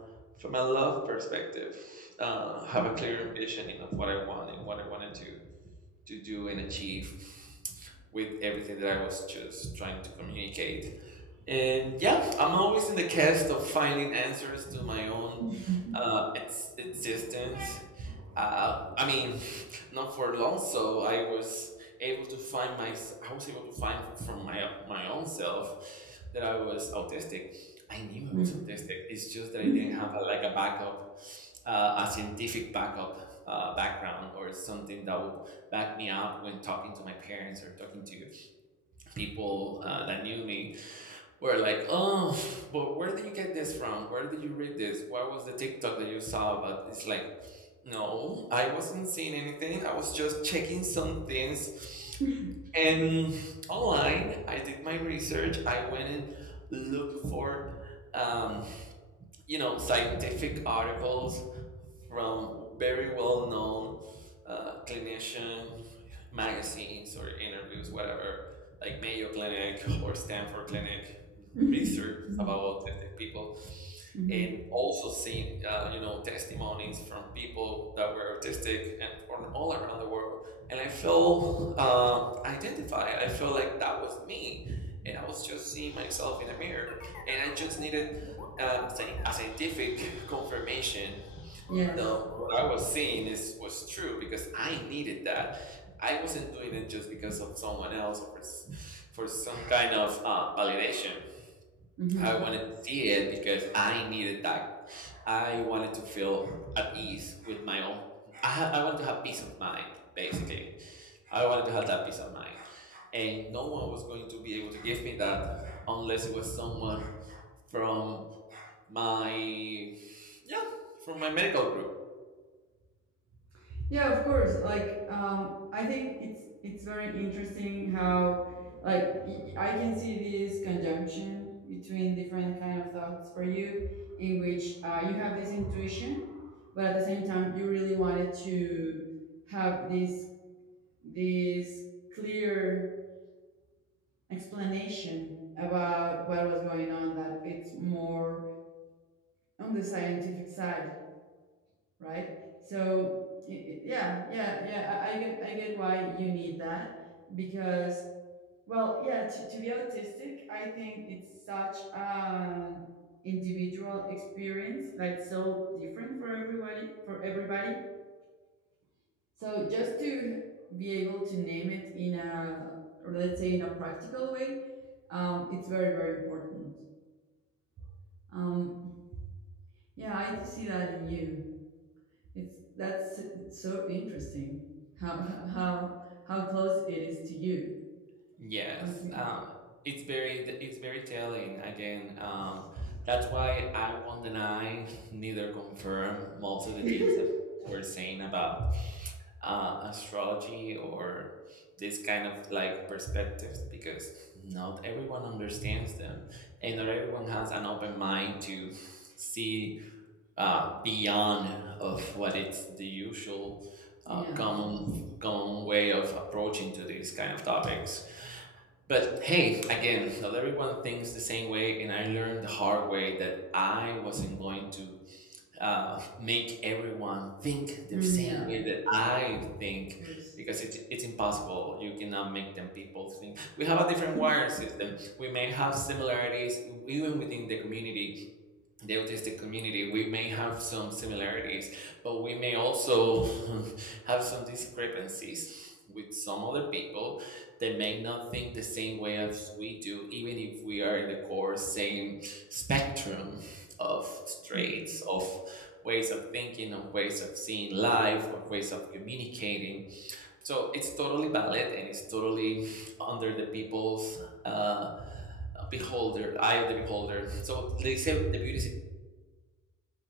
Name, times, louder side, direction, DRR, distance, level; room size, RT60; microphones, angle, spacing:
voice 1, 0.4-5.4 6.1-28.8 29.1-30.9 31.2-38.5 39.1-52.2 52.7-58.9 59.5-61.6 62.1-68.4 68.8-71.2 71.7-72.1 72.5-72.7 73.2-91.2 91.4-91.6 92.0-101.5 102.2-104.6 104.9-108.0 108.3-109.8 110.2-117.5 117.7-118.2 118.5-120.7 121.1-121.8 188.4-189.5 189.8-197.1 197.6-199.1 199.4-209.9 210.4-238.3 238.8-268.7, right 2 dB, 30° right, 2 dB, 0.8 m, -33 dB
voice 2, 15.5-16.0 16.8-18.4 28.3-28.6 29.6-29.9 52.2-52.5 71.5-72.5 74.1-74.6 91.7-92.0 102.0-102.4 123.5-126.3 126.6-133.8 134.2-139.0 139.5-140.2 141.0-141.8 142.1-142.9 144.3-148.5 149.6-150.9 152.0-152.3 152.6-156.9 157.3-158.0 158.7-161.2 161.5-162.8 163.2-167.8 169.4-170.4 170.7-172.7 173.0-174.7 175.1-176.7 178.3-178.7 180.0-181.5 182.3-182.5 182.7-184.6 185.0-187.7 188.8-189.2 192.4-192.5 192.8-193.0 195.9-196.0 196.6-197.3 197.6-197.8 205.6-205.8 214.1-214.5 227.9-228.6 230.0-230.3 234.1-234.3 254.5-254.8 265.4-265.5, right 3 dB, 55° right, -2 dB, 0.8 m, -33 dB
sound 1, 85.9-93.4, left 3 dB, 80° left, 0.6 m, -46 dB
4.9 x 2.9 x 2.8 m, 1.3 s
cardioid pair, 90°, 30 cm